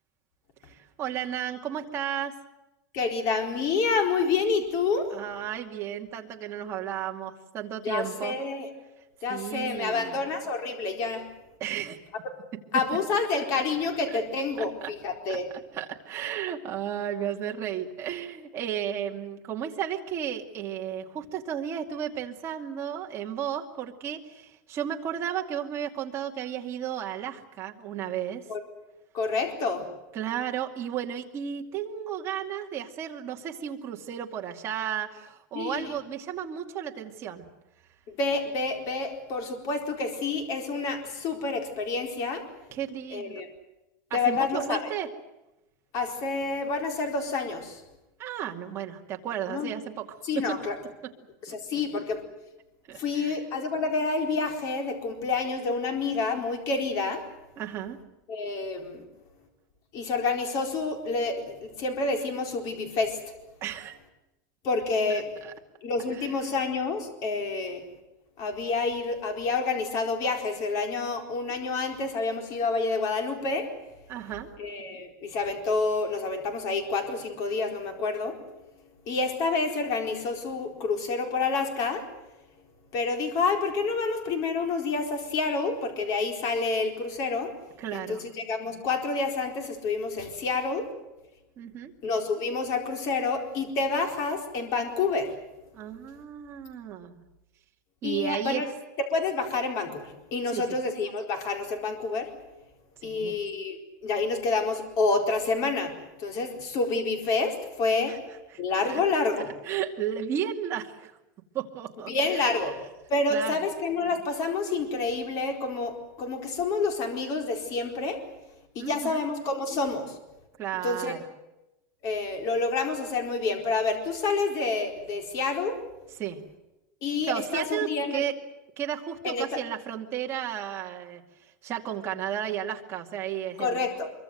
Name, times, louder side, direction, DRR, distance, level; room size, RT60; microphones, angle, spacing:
voice 1, 0.6-2.3 5.1-8.4 9.3-10.3 11.6-12.0 14.1-14.2 14.6-14.9 15.3-15.4 15.7-28.4 30.1-37.4 42.7-43.4 44.1-45.1 48.2-50.1 50.3-50.6 51.5-51.6 52.9-53.4 57.6-58.0 63.6-64.0 65.1-65.5 66.1-66.4 74.1-74.5 87.8-88.2 91.6-91.9 95.7-97.2 98.0-98.6 100.5-100.6 103.0-103.3 108.1-108.2 108.5-109.0 109.4-111.1 111.5-112.6 113.3-113.6 118.8-119.2 120.6-121.3 126.2-126.4 127.3-128.3 128.8-131.2 131.6-133.8, right 10 dB, 25° right, 1 dB, 2.4 m, -33 dB
voice 2, 2.9-5.2 7.8-8.7 9.2-11.3 12.7-15.5 28.5-28.6 29.1-29.9 35.5-35.9 38.1-42.4 43.1-43.5 44.1-44.8 45.9-47.8 49.5-49.7 50.2-50.8 51.4-52.2 52.9-57.2 58.3-59.0 59.9-63.2 64.6-65.3 65.8-67.9 68.4-73.7 74.6-78.4 79.1-82.1 82.9-87.5 87.9-90.9 92.0-95.3 98.0-98.7 99.0-102.3 103.0-105.9 106.2-108.2 108.6-109.5 112.1-112.8 113.1-118.2 118.7-120.2 120.8-121.1 122.0-125.8 127.0-128.2 129.2-129.5 133.6-134.1, left 4 dB, 35° left, 5 dB, 4.3 m, -28 dB
24.5 x 24.0 x 7.9 m, 0.95 s
supercardioid pair, 170°, 10 cm